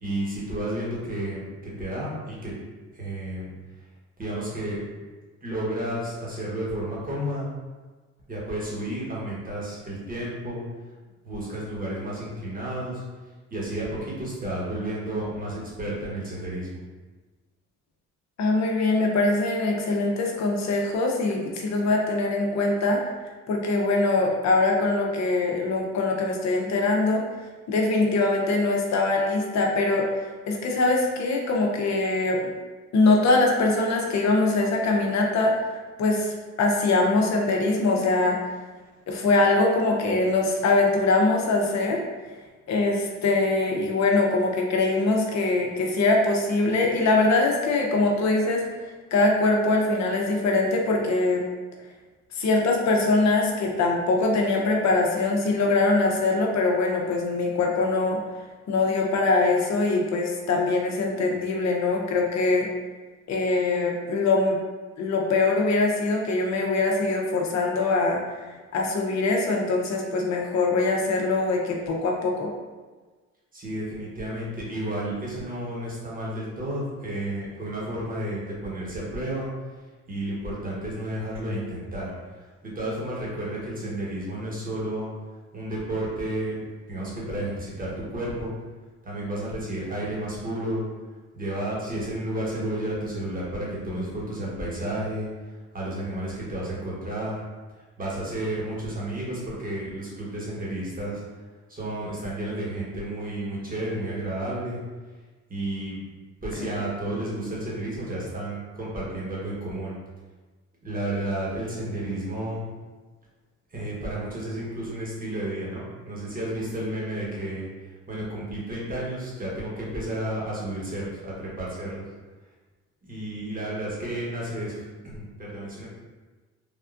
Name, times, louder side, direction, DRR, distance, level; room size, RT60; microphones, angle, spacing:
voice 1, 0.0-2.5 2.9-3.5 4.2-4.8 5.4-7.5 8.3-10.6 11.2-13.0 13.5-16.8 73.5-79.5 80.1-82.1 82.6-85.1 85.5-86.6 86.9-88.5 89.0-90.8 91.3-95.3 95.7-97.4 98.0-101.2 101.7-104.8 105.5-106.0 106.4-109.9 110.8-112.7 113.7-117.7 118.1-122.0 123.0-125.9, right 1 dB, 30° right, -6 dB, 1.2 m, -31 dB
voice 2, 18.4-23.0 23.5-27.2 27.7-32.4 32.9-35.6 36.0-36.3 36.6-38.4 39.1-42.0 42.7-48.7 49.1-51.4 52.3-58.2 58.7-62.7 63.3-64.6 65.0-68.2 68.7-72.5, left 3 dB, 65° left, 0 dB, 0.6 m, -23 dB
3.5 x 2.3 x 2.4 m, 1.3 s
cardioid pair, 90°, 30 cm